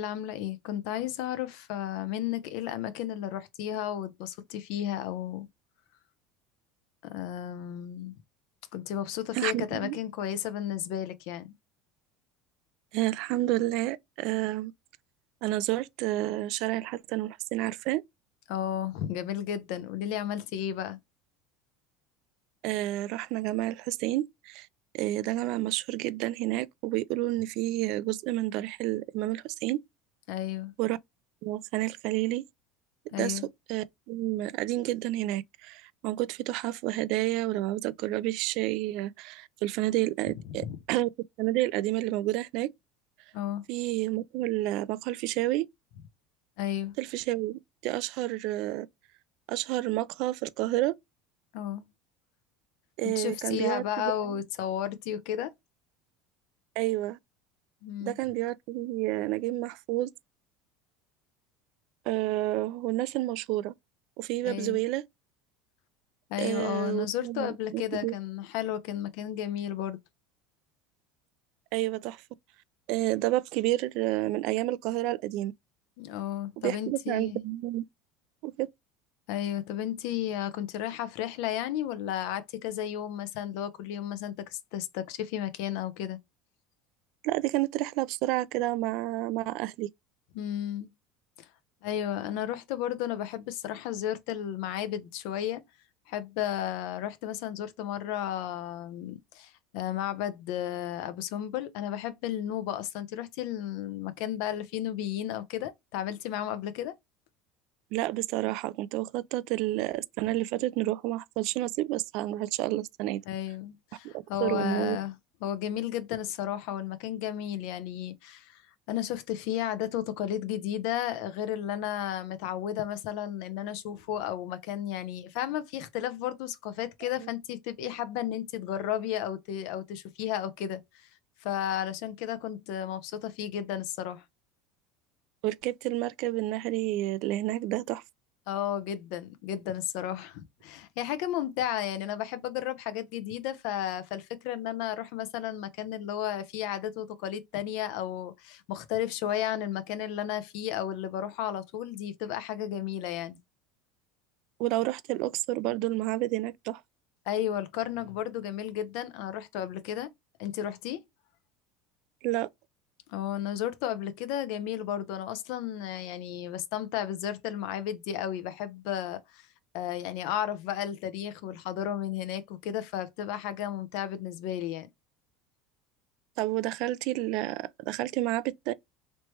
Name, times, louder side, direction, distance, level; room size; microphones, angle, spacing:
voice 1, 0.0-5.5 7.0-8.1 8.7-11.5 18.5-21.0 30.3-30.7 33.1-33.5 40.5-40.8 43.3-43.7 46.6-46.9 51.5-51.9 53.1-55.5 57.8-58.2 64.4-64.8 66.3-70.0 76.0-77.4 79.3-86.2 90.3-90.9 91.4-91.5 91.8-95.6 96.1-107.0 113.3-115.1 115.4-118.6 118.9-131.1 131.4-134.2 138.5-153.4 157.3-160.1 160.4-161.0 163.1-169.5 169.7-174.9, left 11 dB, 65° left, 0.6 m, -33 dB
voice 2, 9.3-10.0 12.9-14.7 15.4-18.0 22.6-24.7 24.9-29.8 30.8-31.0 31.4-32.5 33.2-33.4 33.7-41.1 41.4-42.7 43.7-45.7 47.0-48.9 49.5-50.9 53.0-54.4 56.8-57.2 58.0-60.1 62.1-63.7 64.2-65.0 66.4-68.1 71.7-72.2 72.9-75.5 76.6-77.8 78.4-78.7 87.2-89.9 107.9-113.2 114.0-115.0 127.2-127.3 135.4-138.0 154.6-156.8 162.2-162.5 176.4-178.7, right 16 dB, 60° right, 0.4 m, -30 dB
3.2 x 3.1 x 3.0 m
supercardioid pair, 140°, 0 cm